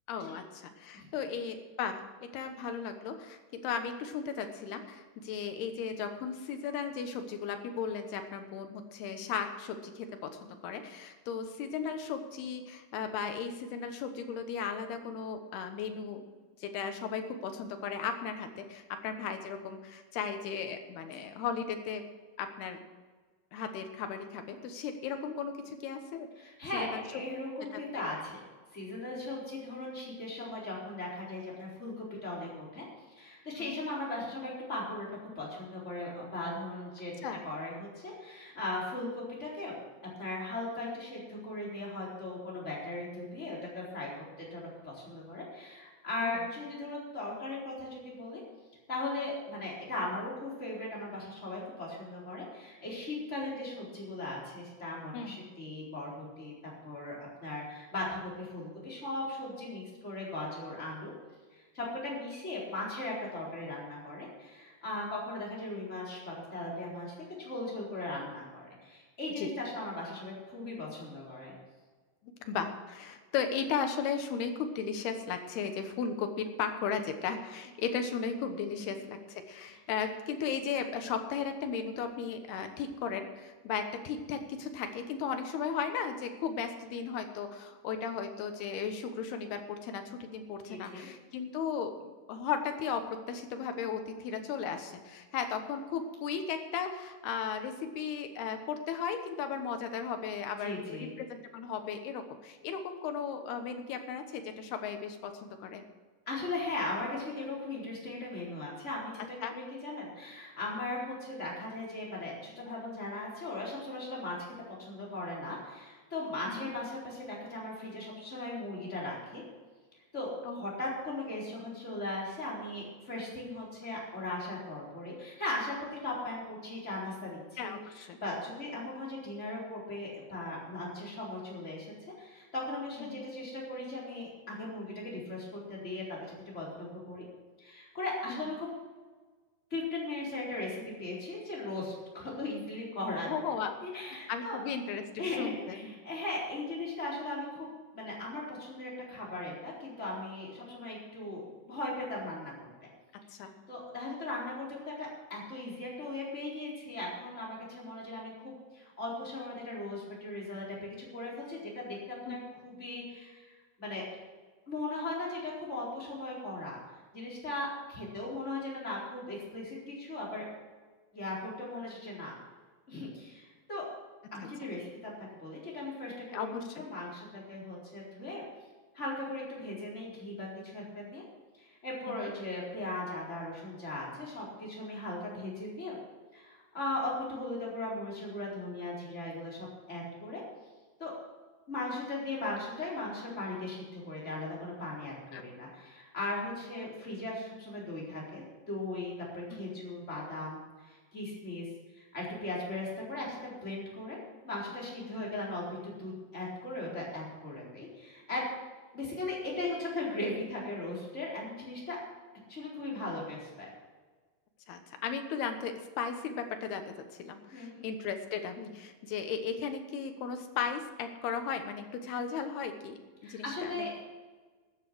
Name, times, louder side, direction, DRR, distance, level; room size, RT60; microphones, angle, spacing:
voice 1, 0.1-16.3 16.6-22.0 22.4-22.8 23.5-26.3 26.7-27.0 27.9-28.1 33.6-33.7 37.2-37.4 46.2-46.5 55.1-55.4 69.4-69.5 72.4-101.3 101.5-105.8 109.4-109.5 116.5-116.7 120.5-120.6 127.6-128.2 133.1-133.2 138.3-138.4 143.3-143.8 144.3-145.9 153.3-153.5 162.3-162.4 174.4-174.5 176.3-176.8 182.1-182.3 195.3-195.4 199.5-199.6 214.7-223.8, left 7 dB, 85° left, 7 dB, 3.2 m, -36 dB
voice 2, 26.4-28.4 28.7-32.9 33.1-37.1 37.4-39.7 40.2-48.4 48.9-56.5 56.8-61.1 61.5-71.5 79.7-79.8 90.6-91.1 100.6-101.1 106.3-114.4 114.7-119.4 120.1-125.8 126.0-137.2 137.6-138.7 139.7-143.3 143.8-144.6 145.2-147.7 147.9-152.5 152.8-152.9 153.7-163.5 163.8-164.0 164.7-166.8 167.1-170.5 171.1-172.4 172.9-173.9 174.3-175.1 175.4-178.4 178.9-181.2 181.6-186.0 186.3-190.4 191.0-191.1 191.7-201.7 201.9-204.2 204.4-208.5 208.9-212.0 212.5-213.7 217.5-217.8 223.2-224.0, left 2 dB, 20° left, -4 dB, 4.1 m, -38 dB
13.5 x 9.2 x 6.2 m, 1.4 s
omnidirectional pair, 4.5 m